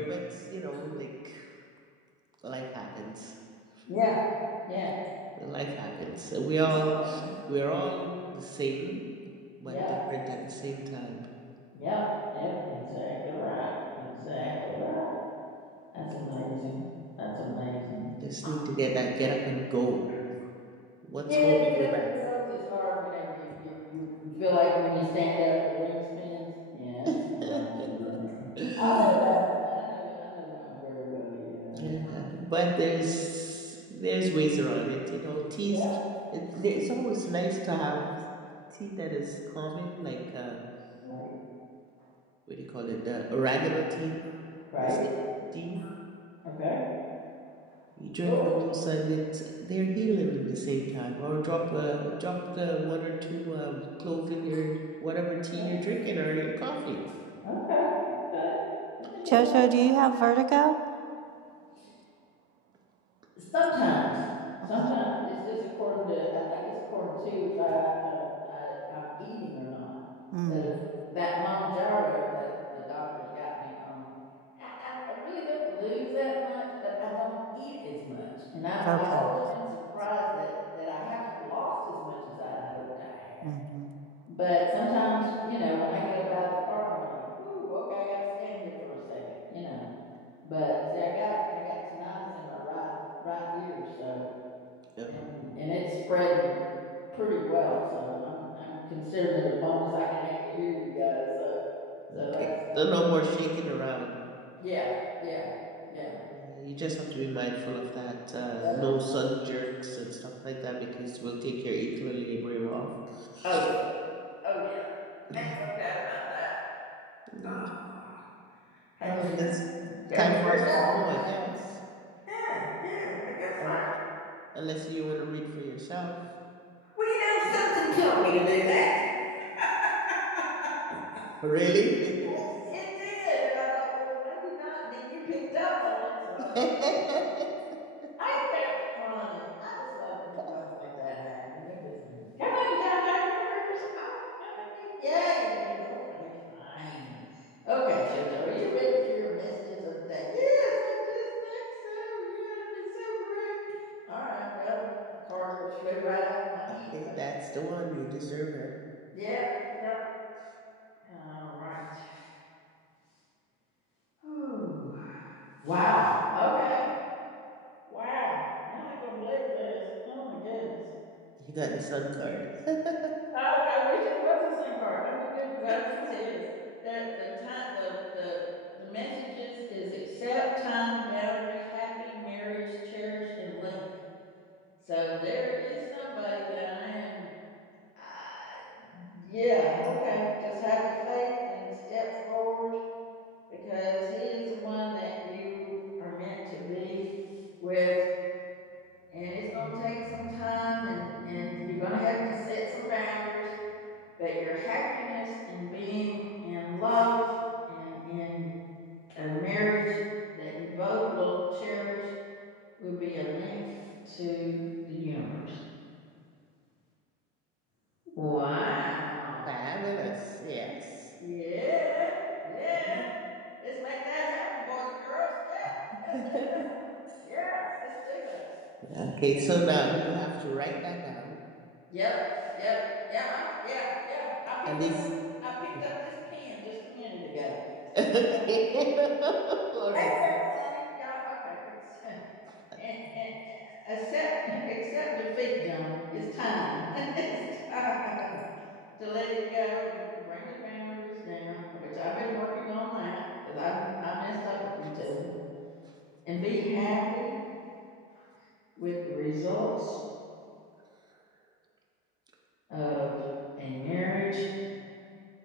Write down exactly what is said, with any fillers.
But you know, like life happens. Yeah, yeah, Life happens. So we all we're all the same, but yeah, different at the same time. yep, yep, exactly right, exactly right. That's amazing. That's amazing. Just need to get that get up and go. What's It is. holding you back? It always gets hard whenever you, you, you, you feel like when you stand up, the room spins. Yeah, that's too much. Yeah, I know that one. I know. I know that one very well. Yeah, Yeah, but there's there's ways around it. You know, tea's yeah, it, it's always nice to have tea that is calming, like uh, right, what do you call it? The oregano tea, the right. sleeping tea. Okay. You drink Cool. those, and it's they're healing at the same time. Or drop a drop the one or two um, clove in your whatever tea you're drinking or your coffee. Okay. Okay. Jojo, do you have vertigo? Sometimes, sometimes it's just according to. I think it's according to if I, uh, I I'm eating or not. Because Mm. that Mounjaro that the doctors got me on, I, I, I really don't lose that much, but I don't eat as much, and I've I've Okay. always been surprised that that I haven't lost as much as I'd hoped I had. Mm-hmm. But sometimes, you know, when I get up out of the car, I'm going like, "Whoo, okay, I got to stand here for a second," you know. But see, I got I got tinnitus in my right right ear, so Yeah. and and it's spreading pretty well. So I'm I'm considering it a bonus. I can actually hear you guys. So so Okay. that's So that's no more shaking around. yeah yeah yeah. Yeah, you just have to be mindful of that. Uh, Yep. no sun jerks and stuff like that because we'll take your equilibrium off. Oh yeah. Oh yeah. Ain't no doubt about that. Mm. Hey, Well, it's gotta time for figure us it to out. go, I guess. Yeah, yeah. I guess so. Un- Unless you want to read for yourself. Well, you know, something told me to do that. Really? Yes, it did. And I thought, well, maybe not. And then you picked up on it, so I thought, ain't that funny? I just love when things like that happen. They're just amazing. Come on, JoJo, you can read for some. Oh, oh, yeah, yay, and then go on ahead. Fine. Okay, JoJo, are you ready for your messages of the day? Yes, I just think so. Yeah, it'll be so great. All right, well, the card just flew right out of my hand. Okay, that's the one. You deserve her. Yep, yep. All right. Ooh. Wow. Okay. Wow. I'm not gonna believe this. Oh my goodness. You got the sun card. I, I wish it was a sun card. Oh my goodness. Well, yes, it is. The the time the the the messages is accept time boundaries, happy marriage, cherish and link. So there is somebody that I am. Uh, yeah. Okay. Just have the faith and step forward because he is the one that you are meant to be with, and it's going to take some time, and and you're going to have to set some boundaries, but your happiness in being in love and in a marriage that you both will cherish will be a link to the universe. Wow. Fabulous. Yes. Yeah. Yeah. Let's make that happen, boys and girls. Yeah. Let's do it. Yeah. Let's do this. Okay, so now you have to write that down. Yep. Yep. Yeah. I'm, yeah. Yeah. I picked And up. this. I picked up this pen just a minute ago. Okay. All Ain't right. that funny, y'all? Okay. Ex- and, and, and accept accept defeat, Joan. It's time. It's time to let it go and bring the boundaries down, which I've been working on that because I I messed up a few times, and be happy with the results of a marriage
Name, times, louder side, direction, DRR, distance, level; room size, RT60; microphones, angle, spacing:
voice 1, 0.0-1.5 2.4-3.3 5.4-7.2 7.5-9.0 9.6-9.8 10.1-11.3 14.4-14.5 18.2-20.0 20.4-20.5 21.1-22.1 27.1-27.9 28.6-29.1 31.7-35.8 36.3-38.0 38.7-40.6 42.5-44.2 44.8-44.9 45.5-45.8 48.0-57.0 95.0-95.2 102.1-102.5 102.7-104.2 106.3-112.9 113.1-113.6 115.3-115.5 117.3-117.7 119.1-119.5 120.1-121.8 123.6-123.7 124.5-126.2 131.4-132.4 136.4-137.8 156.7-158.7 160.4-160.5 171.4-173.1 199.6-199.7 219.4-221.1 222.9-223.0 226.1-226.6 228.9-231.4 234.7-234.9 237.9-240.4 242.5-242.8 248.3-248.4, right 2 dB, 20° right, 1 dB, 1.1 m, -31 dB
voice 2, 6.6-7.3 9.7-9.9 11.7-12.0 12.3-13.7 13.9-15.1 15.9-16.9 17.2-18.1 21.3-27.1 27.4-28.5 28.8-32.1 35.6-35.9 41.0-41.3 44.7-45.1 45.8-45.9 46.4-46.8 48.2-48.5 55.6-55.7 57.4-58.6 59.0-59.6 61.8-61.9 63.5-64.3 64.7-69.9 70.5-74.0 74.5-78.3 78.5-80.5 80.7-83.5 84.3-89.2 89.5-89.8 90.4-92.9 93.2-94.3 95.0-96.6 97.1-101.6 102.1-102.8 104.6-104.9 105.2-105.4 105.9-106.1 108.6-108.8 113.3-113.8 114.4-114.8 115.3-116.5 117.4-118.2 119.0-119.1 119.4-119.5 120.1-121.3 122.3-123.8 127.0-130.7 131.1-131.2 132.3-132.4 132.7-136.7 137.2-137.3 138.2-147.1 147.6-153.6 154.1-154.8 155.3-157.4 159.1-159.5 159.7-160.0 161.0-162.3 164.2-166.9 167.9-168.4 168.7-170.8 173.3-176.4 176.8-178.4 178.7-183.8 184.9-187.3 188.0-188.6 188.9-192.8 193.5-197.1 197.6-197.9 199.1-203.5 204.2-207.3 207.7-208.5 209.1-210.0 210.3-212.1 212.8-215.6 218.2-219.4 221.2-222.1 222.4-223.1 223.6-225.7 226.0-226.6 227.2-228.4 231.9-232.2 232.6-232.8 233.1-234.9 235.4-237.5 238.3-238.4 239.9-241.7 242.0-242.2 242.8-247.4 247.7-248.4 249.0-255.3 256.2-257.3 258.8-260.0 262.7-263.2 263.6-264.4, left 1 dB, 60° left, -8 dB, 1.7 m, -31 dB
voice 3, 59.3-60.8 70.3-70.7 78.9-79.2 83.4-84.0, right 11 dB, 60° right, 11 dB, 0.4 m, -24 dB
7.6 x 3.9 x 6.4 m, 2.4 s
supercardioid pair, 115°, 20 cm